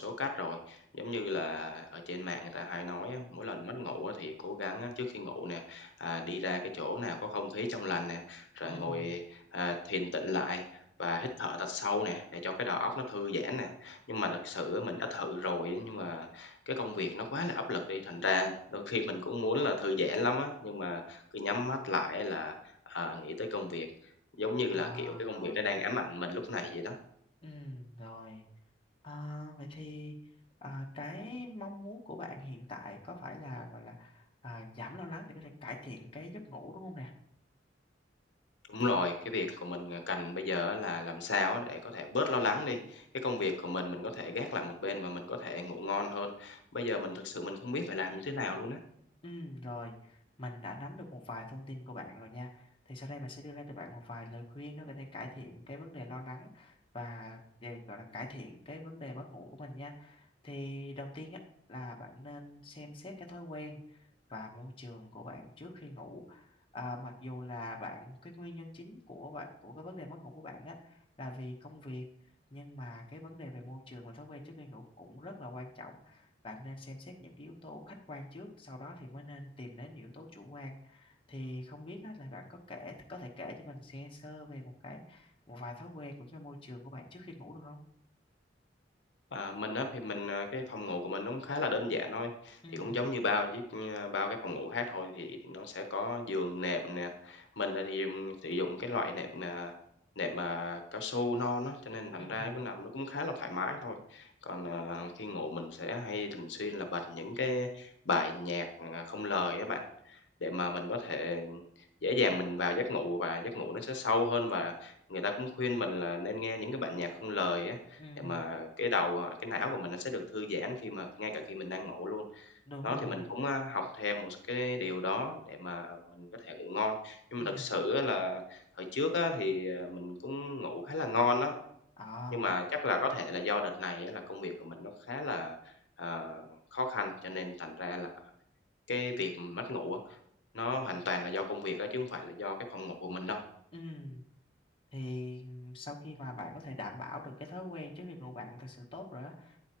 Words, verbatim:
số cách rồi, giống như là ở trên mạng người ta hay nói á, mỗi lần mất ngủ á thì cố gắng á, trước khi ngủ nè, à, đi ra cái chỗ nào có không khí trong lành nè, rồi Ừm. ngồi, à, thiền tịnh lại và hít thở thật sâu nè, để cho cái đầu óc nó thư giãn nè. Nhưng mà thực sự á mình đã thử rồi á, nhưng mà cái công việc nó quá là áp lực đi, thành ra đôi khi mình cũng muốn là thư giãn lắm á, nhưng mà cứ nhắm mắt lại á là, à, nghĩ tới công việc, giống như là, kiểu, cái công việc nó À. đang ám ảnh mình lúc này vậy đó. Ừm, rồi. À, vậy thì, à, cái mong muốn của bạn hiện tại có phải là, gọi là, à, giảm lo lắng để có thể cải thiện cái giấc ngủ, đúng hông nè? Đúng rồi, cái việc của mình, à, cần bây giờ á là làm sao á để có thể bớt lo lắng đi, cái công việc của mình mình có thể gác lại một bên và mình có thể ngủ ngon hơn. Bây giờ mình thực sự mình không biết phải làm như thế nào luôn á. Ừm, rồi, mình đã nắm được một vài thông tin của bạn rồi nha. Thì sau đây mình sẽ đưa ra cho bạn một vài lời khuyên để có thể cải thiện cái vấn đề lo lắng và để, gọi là, cải thiện cái vấn đề mất ngủ của mình nha. Thì đầu tiên á là bạn nên xem xét cái thói quen và môi trường của bạn trước khi ngủ. À, mặc dù là bạn cái nguyên nhân chính của bạn của cái vấn đề mất ngủ của bạn á là vì công việc, nhưng mà cái vấn đề về môi trường và thói quen trước khi ngủ cũng rất là quan trọng. Bạn nên xem xét những cái yếu tố khách quan trước, sau đó thì mới nên tìm đến những yếu tố chủ quan. Thì không biết á là bạn có kể có thể kể cho mình nghe sơ về một cái một vài thói quen của cái môi trường của bạn trước khi ngủ được hông? À, mình á thì mình, à cái phòng ngủ của mình nó cũng khá là đơn giản thôi, thì cũng Ừm. giống như bao chiếc ơ, bao cái phòng ngủ khác thôi, thì nó sẽ có giường, nệm nè. Mình, à, thì, ừm, sử dụng cái loại nệm, à, nệm, à, cao su non á, cho nên thành ra lúc Ừm. nào nó cũng khá là thoải mái thôi. Còn, à, khi ngủ mình sẽ hay thường xuyên là bật những cái bài nhạc, à, không lời á bạn, để mà mình có thể dễ dàng mình vào giấc ngủ và giấc ngủ nó sẽ sâu hơn. Và người ta cũng khuyên mình là nên nghe những cái bản nhạc không lời á, để Ừm. mà cái đầu, à, cái não của mình nó sẽ được thư giãn khi mà ngay cả khi mình đang ngủ luôn. Đúng Đó, thì mình rồi. cũng, a, học theo một s cái điều đó để mà mình có thể ngủ ngon. Nhưng mà thực Ừm. sự á là hồi trước á thì, à, mình cũng ngủ khá là ngon á, nhưng À. mà chắc là có thể là do đợt này á là công việc của mình nó khá là, ờ, khó khăn, cho nên thành ra là cái việc mất ngủ á, nó hoàn toàn là do công việc á, chứ hông phải là do cái phòng ngủ của mình đâu. Ừm. Thì sau khi mà bạn có thể đảm bảo được cái thói quen trước khi ngủ bạn thực sự tốt rồi á,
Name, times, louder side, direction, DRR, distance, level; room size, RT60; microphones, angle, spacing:
voice 1, 0.0-23.9 24.4-27.0 38.7-48.8 89.3-99.7 100.2-111.6 112.0-122.5 122.8-131.5 132.3-135.6 136.0-138.1 138.9-140.0 140.5-143.4, left 3 dB, 75° left, 6 dB, 0.8 m, -34 dB
voice 2, 8.6-9.1 24.7-25.6 27.4-28.4 29.0-30.1 30.6-37.1 49.2-61.4 61.7-72.0 72.5-87.8 92.6-93.0 102.1-102.6 118.0-118.4 122.7-123.2 127.4-127.7 132.0-132.4 143.7-144.2 144.9-149.6, left 1 dB, 30° left, 0 dB, 1.0 m, -44 dB
9.0 x 7.6 x 2.9 m, 0.72 s
head